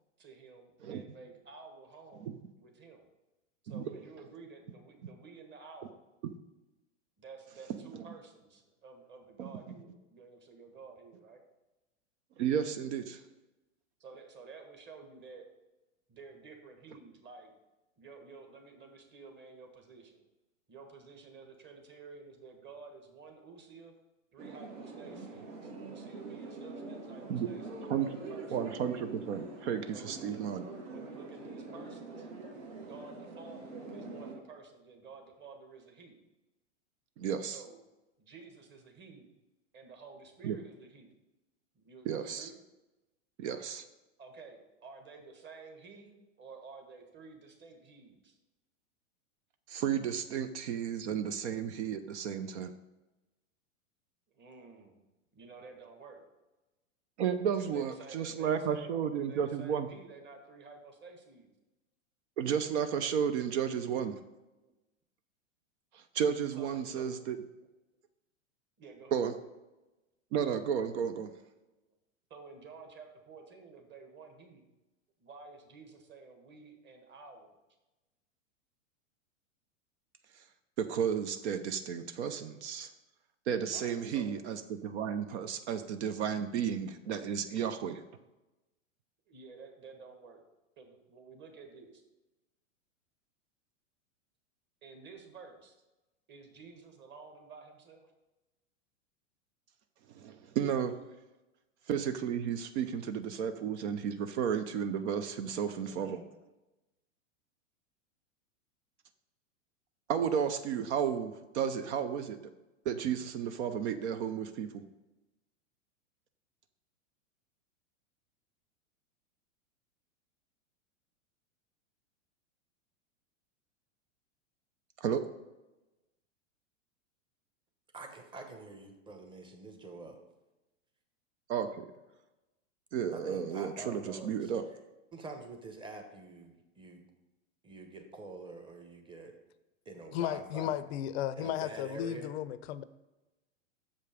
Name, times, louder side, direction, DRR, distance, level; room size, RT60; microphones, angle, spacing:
voice 1, 0.2-3.0 3.6-6.0 7.2-11.4 14.0-15.5 16.1-17.5 18.0-20.2 20.7-23.9 24.3-28.6 29.9-30.5 30.8-32.3 32.7-36.2 37.5-37.8 38.2-39.2 39.7-41.1 41.7-42.6 44.2-48.4 54.3-55.0 55.3-56.2 57.6-61.5 64.6-64.8 66.6-67.2 68.8-69.5 71.6-71.9 72.3-74.6 75.2-77.6 83.7-84.4 89.3-90.4 90.8-92.0 94.8-95.8 96.3-98.1 101.3-101.5 105.9-106.2, right 4 dB, 30° right, 4 dB, 1.5 m, -52 dB
voice 2, 12.4-13.2 27.3-27.5 27.9-28.1 28.5-30.7 37.2-37.6 40.4-40.6 42.0-42.5 43.4-43.8 49.7-52.7 57.2-59.9 62.4-64.1 65.9-67.4 69.1-69.3 70.3-71.3 80.8-82.9 83.5-88.0 100.1-101.0 101.9-106.2 110.1-112.4 112.8-114.8 125.0-125.2 131.5-131.9 132.9-134.6, right 8 dB, 60° right, 9 dB, 0.7 m, -33 dB
sound 1, 24.4-34.3, right 3 dB, 75° right, 2.1 m, -44 dB
voice 3, 127.9-130.2 133.1-134.6 135.1-137.0 137.6-139.4 139.9-140.8 141.4-142.3, right 3 dB, 15° right, 5 dB, 0.9 m, -46 dB
voice 4, 140.1-142.8, left 11 dB, 55° left, 15 dB, 0.5 m, -34 dB
7.0 x 5.3 x 5.0 m, 1.0 s
hypercardioid pair, 115°, 39 cm